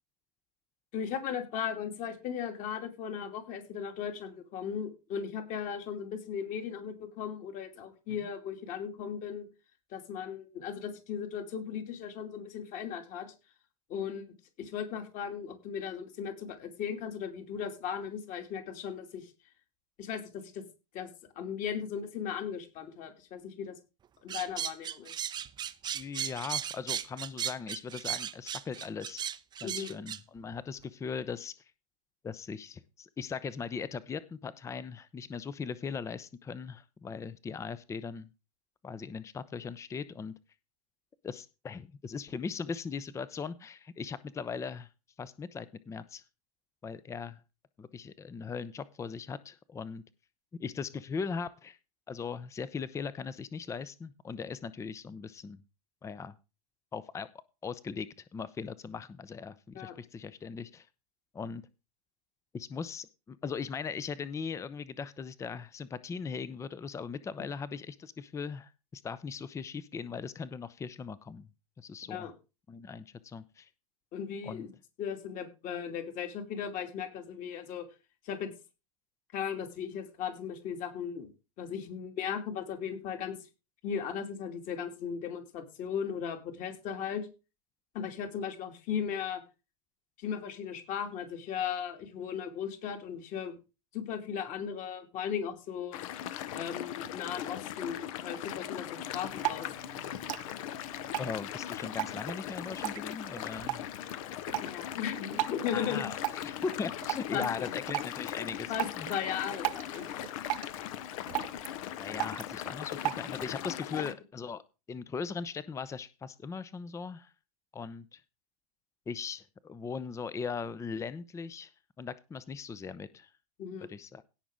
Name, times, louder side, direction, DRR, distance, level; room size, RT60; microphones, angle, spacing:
voice 1, 0.9-9.5 9.9-13.3 13.9-19.3 20.0-20.6 20.9-21.1 21.4-23.8 24.2-25.1 29.6-30.0 59.7-60.0 72.1-72.3 74.1-74.7 75.0-77.9 78.2-78.5 79.3-81.3 81.6-83.4 83.8-87.3 87.9-89.4 90.2-93.6 93.9-96.0 96.5-99.7 104.6-106.1 107.3-107.7 108.7-110.3 113.9-114.1 123.6-123.9, left 8 dB, 40° left, 5 dB, 2.7 m, -37 dB
sound 1, 24.3-30.2, right 9 dB, 20° right, 0.6 m, -36 dB
voice 2, 25.9-29.3 29.6-31.7 32.2-38.3 38.8-40.3 41.2-44.9 45.2-46.2 46.8-47.4 47.8-50.0 50.6-51.8 52.1-55.6 56.0-56.3 56.9-57.3 57.6-60.9 61.3-61.7 62.5-71.5 71.8-72.3 72.7-73.7 74.4-74.7 101.2-103.9 105.7-106.2 106.4-109.1 112.0-114.6 114.9-117.3 117.7-118.2 119.1-121.7 122.0-123.3 123.8-124.2, left 5 dB, 15° left, 17 dB, 0.7 m, -39 dB
sound 2, 95.9-114.1, left 12 dB, 60° left, 1.0 m, -39 dB
Drip, 99.0-113.5, right 15 dB, 55° right, 0.8 m, -39 dB
17.0 x 6.0 x 3.7 m, 0.29 s
hypercardioid pair, 95°, 20 cm